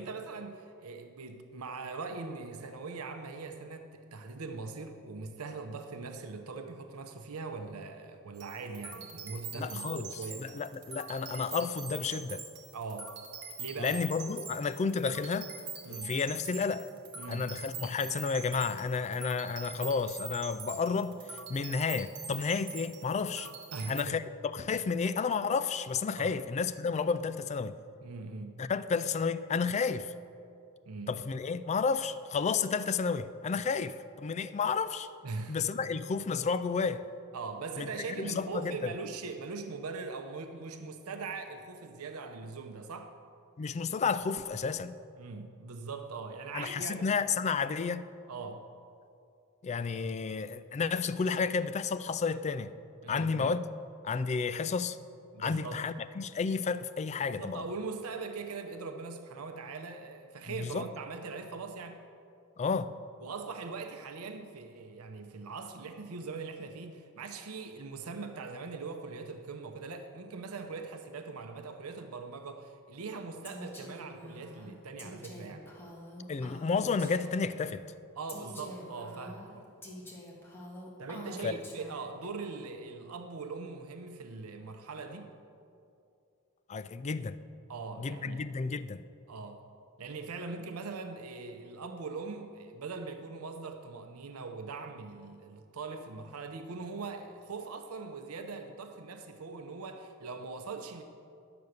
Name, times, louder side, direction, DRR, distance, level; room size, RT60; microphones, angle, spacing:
voice 1, 0.0-10.5 12.7-13.2 13.6-14.0 15.8-16.2 17.2-17.5 23.7-24.2 24.7-24.8 26.2-26.4 28.0-28.6 30.9-31.1 35.2-36.0 36.8-36.9 37.3-43.1 45.2-47.1 48.3-48.7 53.0-53.5 55.3-55.9 57.3-62.0 63.2-75.7 78.1-79.7 81.0-85.3 87.7-88.5 89.3-89.6 90.0-101.0, right 4 dB, 85° right, 6 dB, 0.7 m, -41 dB
sound 1, 8.4-24.0, right 5 dB, 55° right, 1.5 m, -44 dB
voice 2, 9.5-10.1 10.4-12.4 13.8-15.5 15.9-16.9 17.3-21.2 21.5-23.5 23.9-27.8 28.6-30.1 31.1-35.1 35.5-37.1 37.8-37.9 38.2-38.9 43.6-45.0 46.5-48.1 49.6-52.7 53.1-53.6 54.0-55.0 55.4-57.6 60.5-60.9 62.6-62.9 76.3-77.8 81.4-81.6 86.7-87.4 88.0-89.0, left 5 dB, 30° left, 13 dB, 0.3 m, -31 dB
Female speech woman speaking, 73.4-77.7 78.3-82.3, left 1 dB, 10° left, 1.5 m, -46 dB
10.5 x 7.0 x 6.5 m, 2.6 s
head